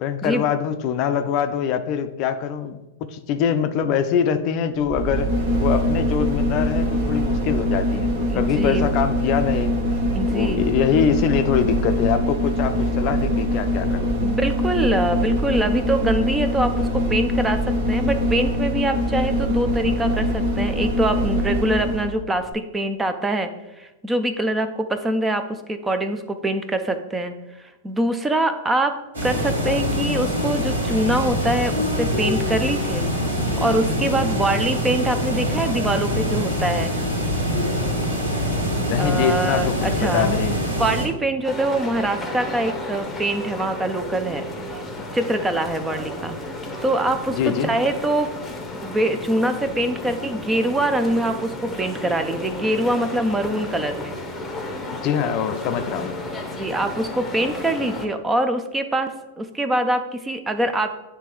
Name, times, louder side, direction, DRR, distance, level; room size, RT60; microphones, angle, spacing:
voice 1, 0.0-5.3 5.6-9.8 10.3-14.1 38.8-40.5 47.4-47.7 54.9-56.2, left 8 dB, 45° left, 9 dB, 0.4 m, -23 dB
sound 1, 4.8-22.1 22.5-22.6, equal, 55° right, 1.2 m, -23 dB
voice 2, 8.3-8.9 10.1-10.7 14.2-23.5 23.8-27.3 27.8-33.1 33.6-36.9 39.0-40.3 40.8-44.5 45.1-46.6 46.8-48.3 48.8-54.2 55.9-56.1 56.5-60.9, right 1 dB, 10° right, 8 dB, 0.5 m, -24 dB
sound 2, 29.1-41.1, equal, 90° right, 2.1 m, -24 dB
sound 3, 41.4-58.1, left 1 dB, 10° left, 0.9 m, -33 dB
9.2 x 3.3 x 3.1 m, 1.0 s
hypercardioid pair, 110°, 0 cm